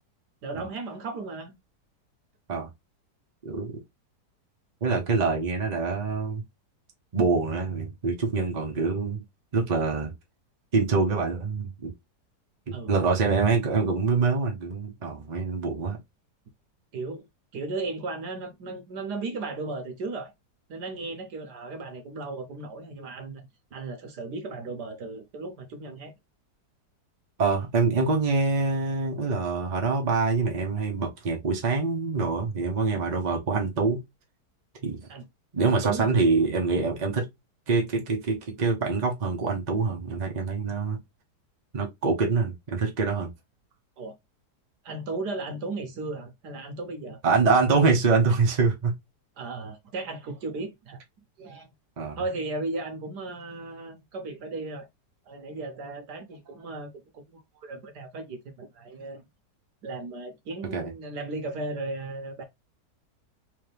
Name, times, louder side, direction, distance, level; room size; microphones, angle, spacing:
voice 1, 0.4-1.5 12.7-12.9 16.9-17.3 17.5-20.3 20.7-26.1 35.1-35.3 35.6-36.1 44.0-44.1 44.8-47.2 49.4-51.0 51.4-51.7 52.2-54.9 55.3-59.2 59.8-62.4, right 3 dB, 70° right, 1.6 m, -36 dB
voice 2, 3.4-3.8 4.8-6.4 7.1-9.2 9.5-10.1 10.7-11.9 12.7-16.0 27.4-34.0 34.8-35.0 35.5-37.3 37.7-41.0 41.7-43.3 47.2-49.0 52.0-52.2 60.7-60.9, right 4 dB, 30° right, 0.9 m, -25 dB
3.4 x 3.4 x 3.3 m
omnidirectional pair, 1.8 m